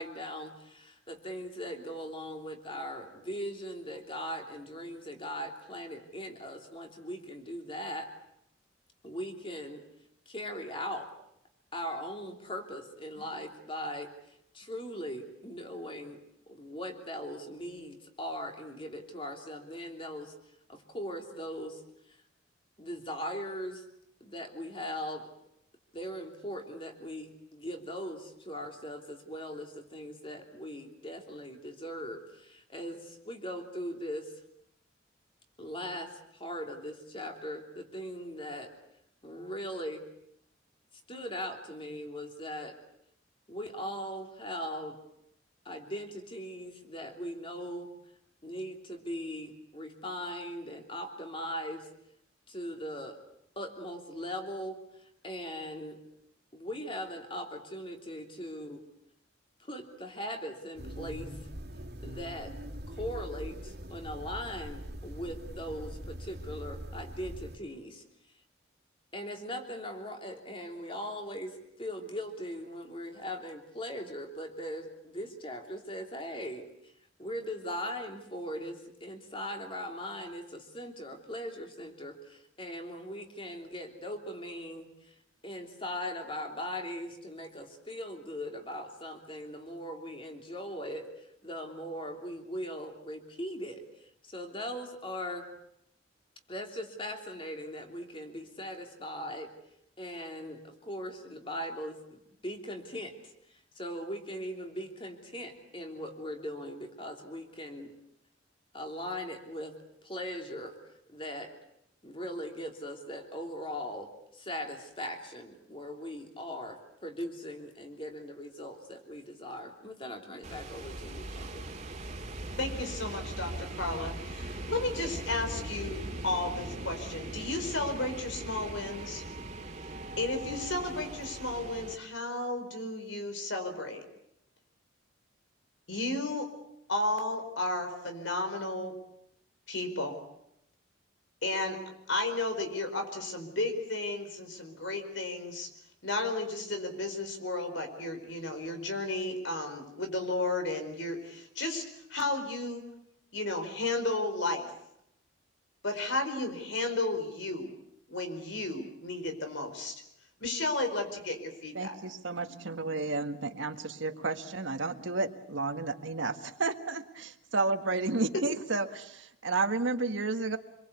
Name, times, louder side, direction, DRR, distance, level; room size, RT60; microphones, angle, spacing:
voice 1, 0.0-8.1 9.0-9.8 10.3-11.1 11.7-14.1 14.5-16.2 16.5-20.3 20.7-21.8 22.1-22.2 22.8-23.8 24.2-25.2 25.9-34.3 35.6-38.7 39.2-40.0 41.1-42.8 43.5-44.9 45.6-47.9 48.4-51.9 52.5-53.2 53.5-54.8 55.2-56.0 56.5-58.8 59.6-61.3 62.0-62.5 62.9-68.0 69.1-76.6 77.2-85.1 85.4-95.4 96.5-99.5 100.0-103.1 103.5-107.9 108.7-109.8 110.0-110.7 111.1-111.5 112.0-121.7, equal, 25° left, 4 dB, 3.3 m, -40 dB
sound 1, 60.8-67.6, equal, 55° right, 2.5 m, -42 dB
sound 2, 120.4-132.0, right 1 dB, 35° right, 2.3 m, -40 dB
voice 2, 122.6-129.2 130.2-134.0 135.9-136.5 136.9-138.9 139.7-140.2 141.4-141.8 142.1-145.7 146.0-151.8 152.1-152.8 153.3-154.7 155.8-157.7 158.1-160.0 160.4-161.9 168.3-168.4, left 2 dB, 75° left, 7 dB, 4.6 m, -33 dB
voice 3, 161.7-170.6, right 3 dB, 80° right, 8 dB, 1.7 m, -31 dB
27.0 x 22.0 x 8.3 m, 0.77 s
head